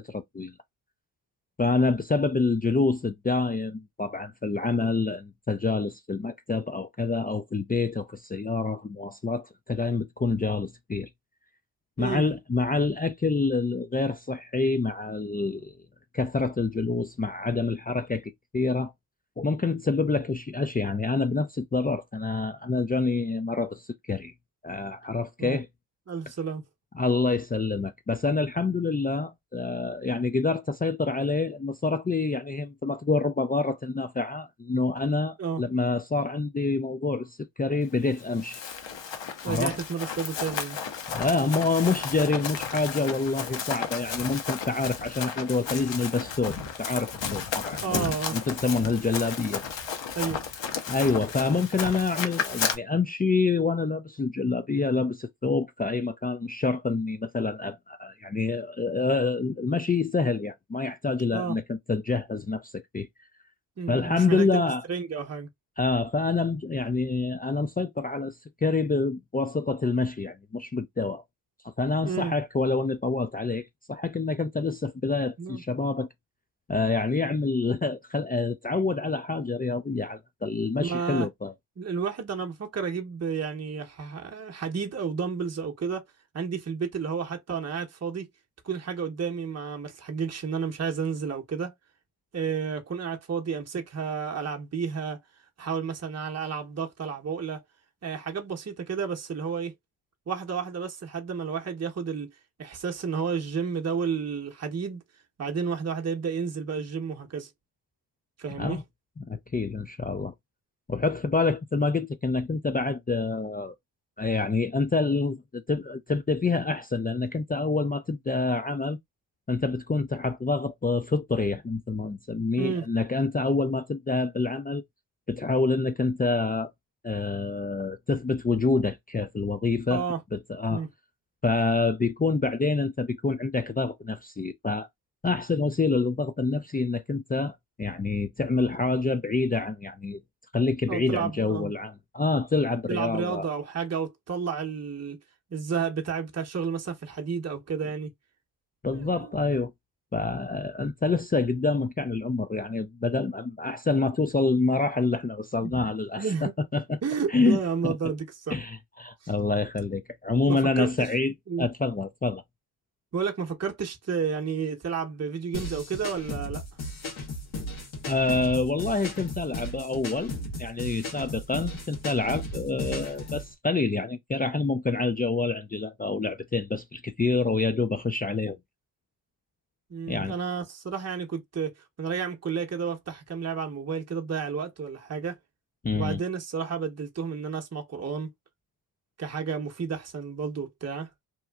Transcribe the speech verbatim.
فترة طويلة. فأنا بسبب الجلوس الدائم طبعا في العمل، أنت جالس في المكتب أو كذا، أو في البيت أو في السيارة في المواصلات، أنت دائما بتكون جالس كثير مع امم ال- مع الأكل الغير صحي، مع ال- كثرة الجلوس، مع عدم الحركة الكثيرة، ممكن تسبب لك أشياء أشياء يعني أنا بنفسي تضررت. أنا أنا جاني مرض السكري. آه، عرفت اه، كيف؟ ألف سلام. الله يسلمك. بس أنا الحمد لله آه، يعني قدرت أسيطر عليه، إنه صارت لي يعني هي مثل ما تقول رب ضارة نافعة، إنه أنا اه، لما صار عندي موضوع السكري بديت أمشي. رجعت عرفت؟ تمارس رياضة تاني. آه مو مش جري، مش حاجة والله صعبة يعني. ممكن تعرف عشان احنا دول الخليج نلبس ثوب، تعرف الثوب طبعا، ال- اه، انتم تسمونها الجلابية. ايوه. ايوه، فممكن انا اعمل يعني امشي وانا لابس الجلابية، لابس الثوب في اي مكان. مش شرط اني مثلا أب... يعني آه، آه، المشي سهل يعني، ما يحتاج الى اه، انك انت تجهز نفسك فيه. امم مش فالحمد محتاج تلبس لله. ترنج او حاجة. آه فانا م- يعني انا مسيطر على السكري ب- بواسطة المشي يعني، مش بالدواء. فانا امم انصحك، ولو اني طولت عليك، انصحك انك انت لسه في بداية لا. شبابك، آه يعني يعمل خل... آه تعود على حاجة رياضية على الأقل. المشي حلو ما طيب. الواحد انا بفكر اجيب يعني ح- حديد او دمبلز او كده عندي في البيت، اللي هو حتى وانا قاعد فاضي تكون الحاجة قدامي، ما ما تحججش ان انا مش عايز انزل او كده. آه، اكون قاعد فاضي امسكها العب بيها، احاول مثلا على العب ضغط، العب عقله، آه، حاجات بسيطه كده، بس اللي هو ايه، واحده واحده بس لحد ما الواحد ياخد الاحساس ان هو الجيم ده والحديد، بعدين واحده واحده يبدا ينزل بقى الجيم وهكذا. اه، فاهمني؟ اكيد ان شاء الله. وحط في بالك مثل ما قلت لك انك انت بعد آه، يعني انت ال- تب- تبدا فيها احسن، لانك انت اول ما تبدا عمل انت بتكون تحت ضغط فطري، احنا مثل ما نسميه، امم انك انت اول ما تبدا بالعمل بتحاول انك انت آه، تثبت وجودك في الوظيفه، اه، تثبت اه امم فبيكون بعدين انت بيكون عندك ضغط نفسي. فاحسن وسيله للضغط النفسي انك انت يعني تعمل حاجه بعيده عن، يعني تخليك او بعيد عن تلعب جو اه العمل. اه تلعب تلعب رياضه. رياضه او حاجه، او تطلع ال- الزهق بتاعك بتاع الشغل مثلا في الحديد او كده يعني. بالضبط ايوه. فانت لسه قدامك يعني العمر، يعني بدل احسن ما توصل للمراحل اللي احنا وصلناها للاسف. لا يا عم، الله يديك الصح. الله يخليك. ما عموما انا فكرتش. سعيد. اتفضل تفضل. بقول لك، ما فكرتش ت... يعني تلعب فيديو جيمز او كده ولا لا؟ أه والله كنت ألعب أول، يعني سابقا كنت ألعب أه بس قليل يعني. كان الحين ممكن على الجوال عندي لعبة أو لعبتين بس بالكثير، ويا دوب أخش عليهم مم، يعني. انا الصراحه يعني كنت وانا راجع من الكليه كده بفتح كام لعبه على الموبايل كده تضيع الوقت ولا حاجه، مم. وبعدين الصراحه بدلتهم ان انا اسمع قران كحاجه مفيده احسن برضه وبتاع.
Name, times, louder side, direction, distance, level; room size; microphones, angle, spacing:
voice 1, 0.1-0.5 1.6-11.1 12.0-15.7 16.1-18.9 19.4-24.3 24.6-25.7 27.0-38.6 39.4-39.8 41.1-49.6 50.9-63.1 63.9-64.8 65.8-68.3 68.6-71.2 71.8-76.1 76.7-81.5 108.6-108.8 109.2-110.3 110.9-113.7 114.2-119.0 119.5-124.8 125.3-126.7 127.0-130.0 130.3-130.8 131.4-134.9 135.2-140.2 140.5-143.5 148.8-149.7 150.1-157.0 157.3-157.6 157.8-158.0 158.5-162.4 168.1-170.3 170.6-178.6 180.1-180.3 185.8-186.2, left 3 dB, 20° left, 0.4 m, -27 dB
voice 2, 26.1-26.6 35.4-35.6 39.4-40.8 47.8-48.4 50.1-50.4 61.3-61.6 63.8-65.5 72.0-72.3 75.4-75.6 80.8-81.3 81.8-86.0 86.3-88.3 88.6-91.7 92.3-95.2 95.6-97.6 98.0-99.7 100.3-102.3 102.6-105.0 105.4-107.5 108.4-108.8 122.6-122.9 129.9-130.2 130.7-130.9 140.9-141.7 142.9-145.2 145.5-148.1 148.9-149.3 155.6-155.7 156.2-156.5 157.0-158.6 159.2-159.3 160.4-161.1 161.5-161.7 163.1-166.6 179.9-181.7 182.0-185.4 185.9-188.3 189.2-191.1, right 6 dB, 35° right, 0.9 m, -31 dB
Run, 38.2-52.7, left 7 dB, 70° left, 0.9 m, -33 dB
sound 1, 165.5-173.5, left 1 dB, 85° left, 1.2 m, -35 dB
3.0 x 2.3 x 2.3 m
cardioid pair, 50°, 46 cm